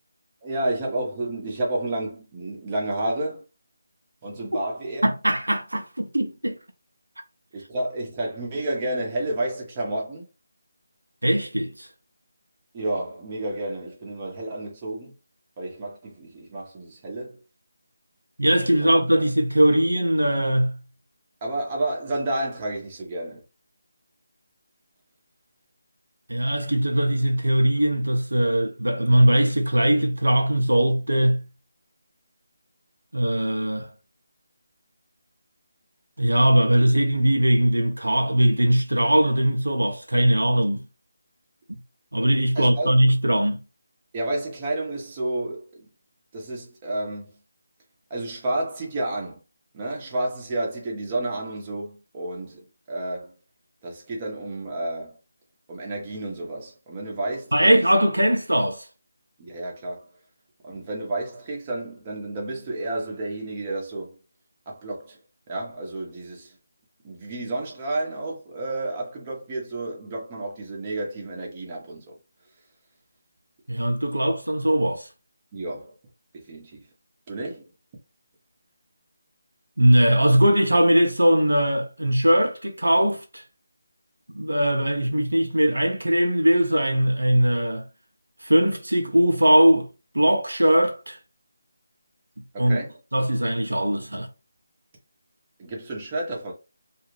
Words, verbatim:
Ja, ich habe auch, ich habe auch lang, lange Haare und so einen Bart wie er. Ich, tra ich trage mega gerne helle weiße Klamotten. Echt jetzt? Ja, mega gerne. Ich bin immer hell angezogen, weil ich mag, die, ich, ich mag so dieses Helle. Ja, es gibt auch da diese Theorien. Äh, Aber, aber Sandalen trage ich nicht so gerne. Ja, es gibt ja da diese Theorien, dass äh, man weiße Kleider tragen sollte. Äh, ja, weil weil das irgendwie wegen dem Ka wegen den Strahlen oder irgend sowas, keine Ahnung. Aber ich Also, glaube da nicht dran. ja, weiße Kleidung ist so, das ist, ähm, also schwarz zieht ja an. Ne? Schwarz ist ja, zieht ja die Sonne an und so. Und äh, das geht dann um, äh, um Energien und sowas. Und wenn du weiß Ah, echt? Ah, trägst, du kennst das? ja, ja, klar. Und wenn du weiß trägst, dann, dann, dann bist du eher so derjenige, der das so abblockt. Ja, also dieses, wie die Sonnenstrahlen auch äh, abgeblockt wird, so blockt man auch diese negativen Energien ab und so. Ja, und du glaubst an sowas? Ja, definitiv. Du nicht? Nee, also gut, ich habe mir jetzt so ein, äh, ein Shirt gekauft, äh, weil ich mich nicht mehr eincremen will, so ein, ein äh, fünfzig U V Block-Shirt und Okay. das ist eigentlich alles. Hä? Gibst du ein Shirt davon?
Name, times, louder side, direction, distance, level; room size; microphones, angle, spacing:
voice 1, 0.4-3.4 4.2-5.1 7.5-10.2 12.7-15.1 15.6-17.4 18.8-18.9 21.4-23.4 42.5-43.0 44.1-45.9 46.3-47.3 48.1-49.4 49.7-53.3 53.8-55.2 55.7-57.8 59.4-60.1 60.6-64.2 64.7-65.2 65.5-66.6 67.0-72.2 75.5-75.9 76.3-76.8 77.3-77.7 92.5-93.0 95.6-96.5, right 1 dB, 25° right, 0.9 m, -30 dB
voice 2, 5.0-6.6 11.2-11.9 18.4-20.8 26.3-31.4 33.1-33.9 36.2-40.8 42.1-43.6 57.5-58.8 73.7-75.1 79.8-83.4 84.4-87.8 88.4-89.9 90.1-91.2 92.6-92.8 93.1-94.3, right 1 dB, 85° right, 0.6 m, -20 dB
2.6 x 2.4 x 3.0 m
figure-of-eight pair, 155°, 0 cm